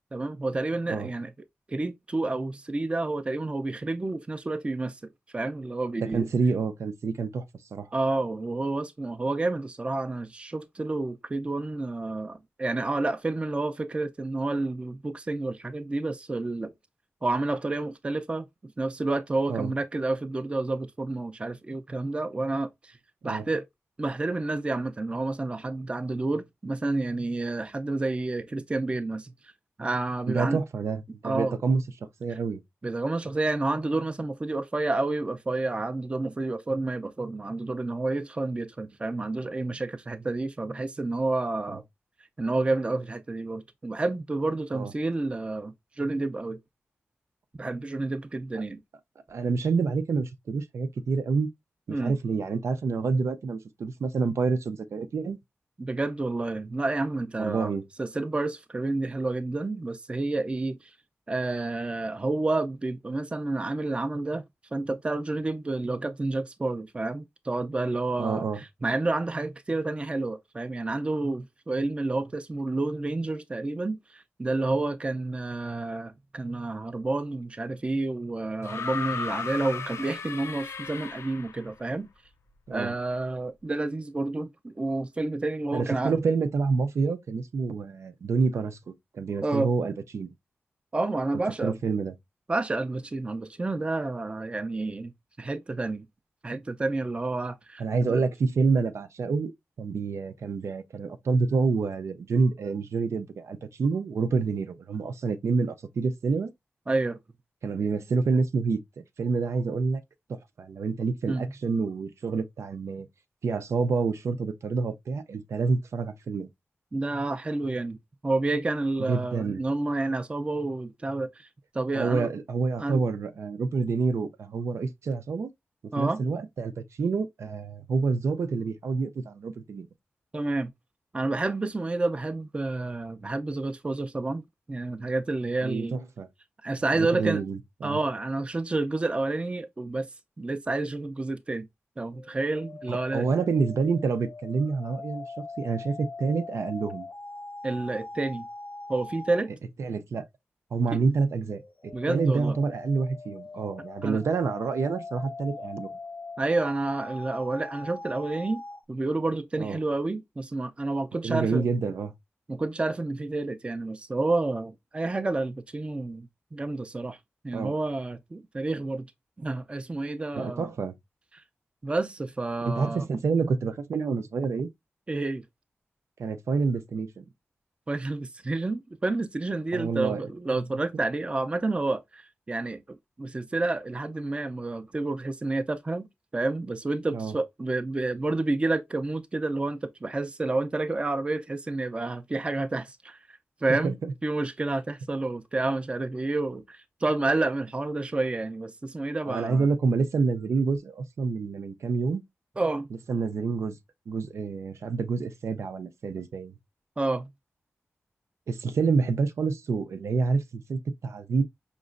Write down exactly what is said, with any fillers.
تمام. هو تقريبا اه. يعني كريد اتنين او تلاتة ده هو تقريبا هو بيخرجه وفي نفس الوقت بيمثل، فاهم اللي هو ده كان بي. تلاتة، اه كان تلاتة كان تحفة الصراحة. اه وهو اسمه هو جامد الصراحة. انا شفت له كريد واحد آه يعني اه لا فيلم اللي هو فكرة ان هو البوكسنج والحاجات دي، بس ال... هو عاملها بطريقة مختلفة، وفي نفس الوقت هو كان اه. مركز قوي في الدور ده وظابط فورمة ومش عارف ايه والكلام ده. وانا اه. بحت... بحترم الناس دي عامة، اللي هو مثلا لو حد عنده دور مثلا يعني حد زي كريستيان بيل مثلا آه بيبقى ده عند تحفة، ده اه بيتقمص الشخصية قوي. بيتغمض الشخصية. يعني هو عنده دور مثلا المفروض يبقى رفيع قوي يبقى رفيع، عنده دور المفروض يبقى فورمة يبقى فورمة، عنده دور ان هو يتخن بيتخن، فاهم، ما عندوش اي مشاكل في الحتة دي. فبحس ان هو ان هو جامد قوي في الحتة دي برضه. وبحب برضه اه. تمثيل آه، جوني ديب قوي. بحب جوني ديب جدا يعني. انا مش هكدب عليك، انا ما شفتلوش حاجات كتير قوي. مش امم عارف ليه، يعني انت عارف ان لغايه دلوقتي انا ما شفتلوش مثلا بايرتس اوف ذا كاريبيان. بجد والله لا يا عم انت. والله. سلسلة بارس في كارين دي حلوة جدا، بس هي ايه آه هو بيبقى مثلا عامل العمل ده، فانت بتعرف جوني ديب اللي هو كابتن جاك سبارو، فاهم، بتقعد بقى اللي اه. هو اه. مع انه عنده حاجات كتيرة تانية حلوة، فاهم. يعني عنده فيلم اللي هو بتاع اسمه لون رينجر تقريبا، ده اللي هو كان آه كان هربان ومش عارف ايه، وهربان من العدالة، وكان بيحكي ان هم في زمن قديم وكده، فاهم. اه. آه ده لذيذ برضو. وفيلم تاني اللي هو انا كان شفت له ع- فيلم تبع مافيا كان اسمه آه، دوني باراسكو، كان بيمثله اه هو الباتشينو. اه ما انا كنت شفت له بعشق الفيلم ده. بعشق الباتشينو. الباتشينو ده يعني في حتة تانية، في حتة تانية اللي هو انا عايز اقول لك في فيلم انا بعشقه، كان بي كان بي كان الابطال بتوعه آه، جوني آه، مش جوني ديب، الباتشينو وروبرت دينيرو، اللي هم اصلا اتنين من اساطير السينما. ايوه. كانوا بيمثلوا فيلم اسمه هيت. الفيلم ده عايز اقول لك تحفه، لو انت ليك في مم. الاكشن والشغل بتاع ان في عصابه والشرطه بتطاردها وبتاع، انت لازم تتفرج على الفيلم ده. ده حلو يعني. هو بيحكي عن ال- جدا. ان هم يعني عصابة وبتاع. طبيعي هو انا هو انا يعتبر آه، روبرت دينيرو آه، هو رئيس العصابه، وفي نفس اه الوقت الباتشينو آه، هو الضابط اللي بيحاول يقبض على روبرت دينيرو. تمام. انا بحب اسمه ايه ده، بحب آه، بحب ذا جاد فازر طبعا، يعني من الحاجات اللي هي مم، ال... تحفه. بس عايز اقول ثلاثة لك إن- و اه. اه انا ما شفتش الجزء الاولاني وبس، لسه عايز اشوف الجزء التاني. انت متخيل اللي هو هو انا بالنسبه لي، انت لو بتكلمني على رايي انا الشخصي، انا شايف التالت اقلهم. ال- التاني هو في تالت. التالت لا، هم في عاملين ثلاث اجزاء، بجد التالت ده والله. يعتبر اقل واحد فيهم. اه يعني انا بالنسبه لي، انا على رايي انا الصراحه التالت اقلهم. ايوه انا الاول انا شفت الاولاني، وبيقولوا برضو التاني اه. حلو قوي، بس ما انا ما كنتش التاني عارف. جميل جدا اه. ما كنتش عارف ان في تالت يعني. بس هو اي حاجه لالباتشينو جامده الصراحه يعني. اه. هو تاريخ برضو آه، اسمه ايه لا ده. تحفه. بس ف انت عارف السلسله اللي كنت بخاف منها وانا صغير ايه؟ ايه هي؟ كانت فاينل ديستنيشن. فاينل ديستنيشن. فاينل ديستنيشن دي اه انت لو والله. لو اتفرجت عليه اه عامة هو يعني سلسلة لحد ما ما بتكبر بتحس ان هي تافهة، فاهم. بس وانت اه. بتسوق ب... ب... برضه بيجي لك مود كده اللي هو انت بتبقى حاسس لو انت راكب اي عربية تحس ان يبقى في حاجة هتحصل، فاهم، في مشكلة هتحصل وبتاع مش عارف ايه، وتقعد مقلق من الحوار ده شوية يعني. بس اسمه ايه ده اه انا عايز بقى. اقول لك هم لسه منزلين جزء اصلا من من كام يوم. اه لسه منزلين جزء جزء آه، مش عارف ده الجزء السابع ولا السادس باين. اه السلسله اللي ما بحبهاش خالص سو اللي هي عارف سلسله التعذيب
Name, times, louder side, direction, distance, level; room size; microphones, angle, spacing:
voice 1, 0.1-1.3 1.7-5.0 5.3-6.3 7.9-16.7 17.2-23.0 23.2-23.6 24.0-29.3 29.8-30.6 31.2-31.5 32.8-41.8 42.4-46.6 47.6-48.8 51.9-52.2 55.8-57.7 58.0-60.9 61.3-64.4 64.7-82.1 82.7-86.1 89.4-89.7 90.9-91.7 92.5-95.1 95.4-96.1 96.4-98.2 106.9-107.2 111.3-111.5 116.9-118.0 118.2-121.5 121.7-122.3 122.8-123.0 125.9-126.2 130.3-130.7 131.1-136.0 136.6-137.4 137.8-140.1 140.4-141.7 142.0-143.3 147.6-148.5 148.9-149.5 150.9-151.0 151.9-152.6 154.0-154.2 156.4-158.6 158.9-161.6 162.5-167.2 167.4-169.1 169.4-170.7 171.8-173.1 175.1-175.4 177.9-186.1 186.3-199.7 202.6-202.9 207.0-207.3, right 2 dB, 25° right, 0.4 m, -29 dB
voice 2, 6.0-7.4 7.7-7.9 19.5-19.7 23.2-23.4 30.3-31.8 32.2-32.6 41.7-41.8 44.7-44.9 49.3-51.5 51.9-55.4 57.4-57.8 68.2-68.6 82.7-82.9 85.7-90.3 91.6-92.1 97.8-99.5 99.8-106.5 107.6-110.0 110.3-113.1 113.4-116.5 119.1-119.6 121.9-125.5 126.0-129.9 135.6-136.3 136.9-138.0 142.9-147.1 149.8-150.3 150.7-155.9 159.6-159.8 161.2-162.1 167.5-167.7 170.3-170.9 172.6-174.7 176.2-177.2 179.7-180.3 187.1-187.3 193.7-194.1 199.3-202.2 203.1-203.8 204.1-206.5 208.5-211.4, right 4 dB, 90° right, 0.5 m, -28 dB
sound 1, 78.6-81.7 82.9-83.0, left 5 dB, 85° left, 0.5 m, -35 dB
sound 2, 142.1-149.5 151.5-158.8, left 3 dB, 35° left, 0.5 m, -42 dB
5.2 x 3.0 x 2.5 m
wide cardioid pair, 130°, 5 cm